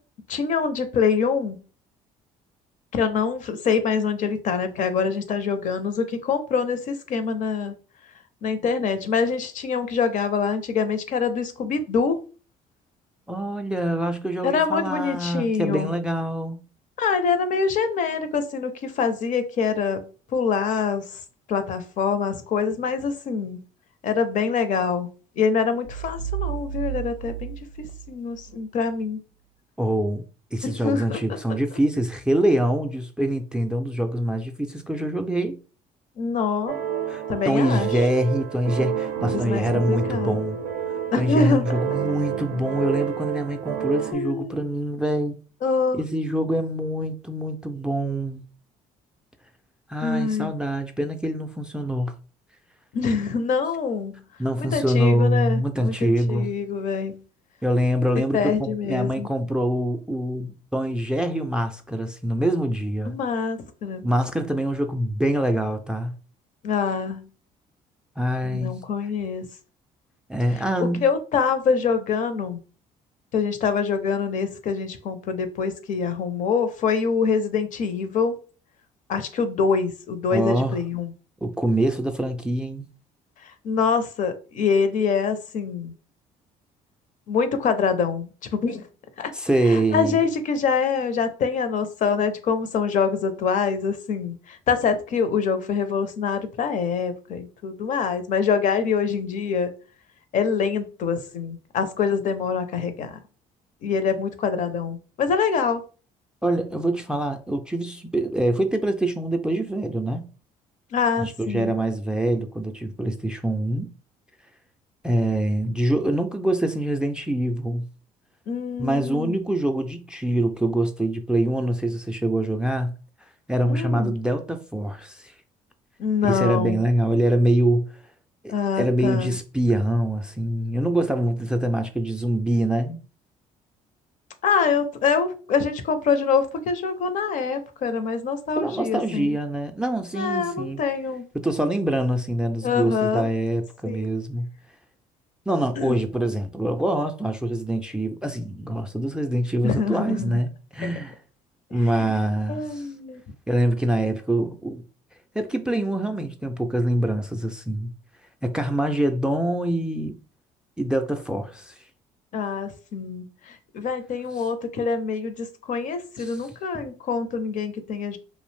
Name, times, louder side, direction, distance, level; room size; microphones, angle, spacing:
voice 1, 0.3-1.6 2.9-7.7 8.4-12.2 14.4-15.9 17.0-21.2 21.5-23.6 24.0-25.1 25.4-29.2 30.6-31.6 36.2-36.8 37.3-37.9 39.2-40.4 41.1-41.6 44.1-44.7 45.6-46.0 50.0-50.5 52.9-54.2 54.6-57.2 58.3-59.3 63.1-64.0 66.6-67.3 68.4-69.5 70.5-72.6 73.3-78.4 79.1-81.1 83.4-85.9 87.3-88.8 89.2-89.3 89.6-99.7 100.3-103.2 103.8-105.8 110.9-111.7 118.5-119.4 123.7-124.1 126.0-126.8 128.5-129.4 134.4-139.4 140.1-141.3 142.6-143.3 143.8-144.2 145.8-146.0 149.6-150.4 150.8-150.9 151.7-151.9 152.5-153.2 162.3-168.2, left 5 dB, 55° left, 0.5 m, -25 dB
voice 2, 13.3-16.6 29.8-30.2 30.5-35.6 37.1-40.6 41.2-45.4 45.9-48.4 49.9-52.1 54.4-56.5 57.6-63.2 64.0-66.1 68.2-68.7 70.3-71.1 80.3-80.8 81.4-82.9 89.4-90.2 106.4-110.3 111.2-113.9 115.0-117.9 118.8-122.9 123.5-125.3 126.2-127.9 128.4-133.0 138.6-140.8 141.3-144.5 145.5-151.1 151.7-152.8 153.5-154.8 155.3-157.9 158.4-160.2 160.8-161.7 166.2-166.3, right 1 dB, 5° right, 0.3 m, -24 dB
sound 1, 25.8-28.5, right 11 dB, 90° left, 1.0 m, -32 dB
sound 2, 36.7-44.1, right 8 dB, 80° right, 0.4 m, -29 dB
2.5 x 2.0 x 3.1 m
supercardioid pair, 75°, 15 cm